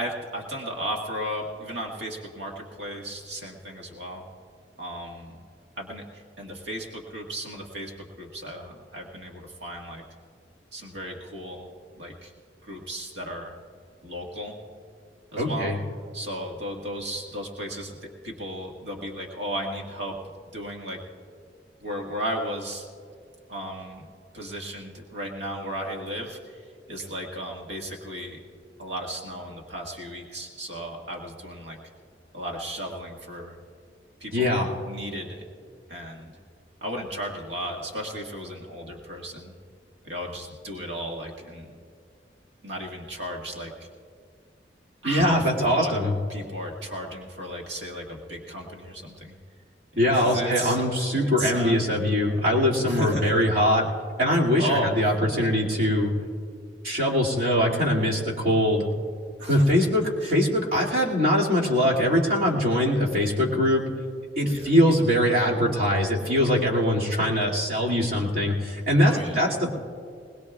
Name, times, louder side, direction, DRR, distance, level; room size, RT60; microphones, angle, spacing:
voice 1, 0.0-4.2 4.8-5.4 5.8-10.0 10.7-11.7 11.9-12.3 12.6-13.6 14.0-14.6 15.3-15.7 16.1-20.2 20.5-21.0 21.8-22.9 23.5-24.1 24.3-28.4 28.8-31.8 32.3-33.6 34.2-35.4 35.9-36.3 36.8-39.5 40.0-41.7 42.6-43.9 45.0-45.9 46.3-49.3 49.9-50.8 51.2-51.8 52.9-53.4 54.6-55.0 59.4-59.9 60.2-60.4 64.5-64.7 69.0-69.4, equal, 90° right, 0 dB, 1.7 m, -34 dB
voice 2, 15.4-15.8 34.3-34.7 45.0-46.1 50.0-53.9 54.2-56.1 56.8-58.9 59.5-63.8 64.4-69.7, equal, 55° right, -4 dB, 2.4 m, -22 dB
21.0 x 20.0 x 2.4 m, 2.1 s
head